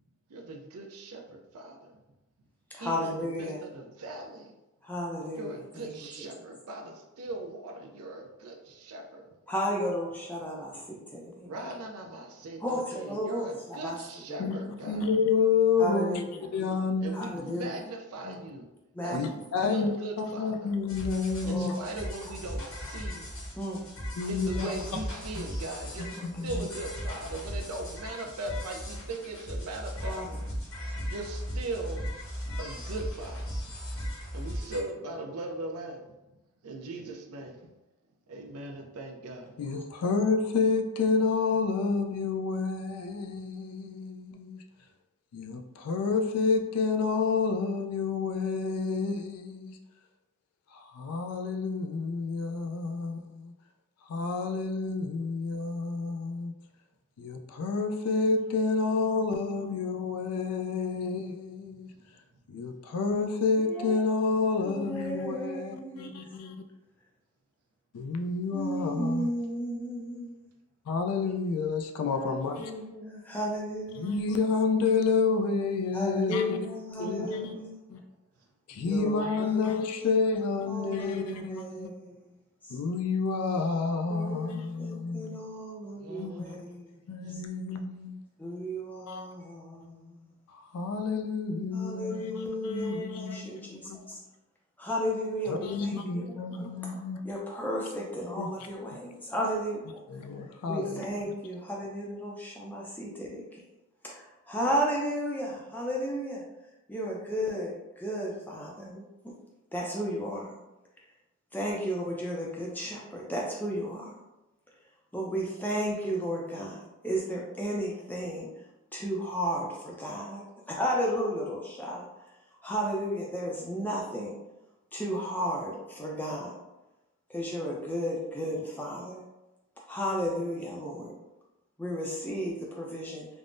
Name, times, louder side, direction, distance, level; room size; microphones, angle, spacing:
voice 1, 0.3-1.8 2.8-4.5 5.3-9.2 11.4-15.0 17.0-18.7 19.0-20.7 21.5-23.3 24.3-30.2 30.9-32.0 32.6-33.4 34.3-36.0 36.6-37.6 38.3-39.5 58.0-61.0 64.3-65.2 77.1-77.4 86.0-86.8, right 2 dB, 80° right, 0.5 m, -40 dB
voice 2, 2.7-3.6 4.8-5.9 6.2-6.3 9.5-11.7 12.6-14.5 14.8-15.0 15.8-16.5 17.1-17.8 18.9-19.2 19.5-19.7 21.4-21.8 23.5-23.8 26.1-26.7 30.0-30.4 39.7-39.8 63.6-64.0 64.6-66.1 68.5-70.3 72.1-74.1 75.9-77.8 78.7-80.2 80.7-82.2 82.6-82.8 84.1-87.0 87.3-87.4 88.4-90.3 91.7-94.2 94.8-96.7 97.2-100.0 100.7-103.6 104.0-106.4 106.9-109.3 109.7-110.6 111.5-114.1 115.1-116.8 117.0-118.5 118.9-122.1 122.6-124.3 124.9-126.5 127.3-129.2 129.9-131.1 131.8-133.3, equal, 10° left, 0.4 m, -34 dB
voice 3, 14.4-16.2 16.5-17.3 18.2-18.3 19.1-21.7 24.2-24.7 25.3-25.4 26.0-26.6 39.6-44.6 45.3-49.8 50.7-53.5 54.1-56.5 57.2-61.9 62.5-66.6 67.9-69.3 70.9-72.7 74.0-76.6 77.0-77.5 77.9-78.0 78.7-81.9 82.7-85.4 86.2-86.6 87.1-88.2 89.1-89.2 90.7-94.0 95.5-97.2 98.4-98.5 100.1-101.0, left 4 dB, 90° left, 0.4 m, -29 dB
sound 1, 20.9-34.8, equal, 65° left, 1.0 m, -37 dB
3.5 x 2.0 x 2.5 m
head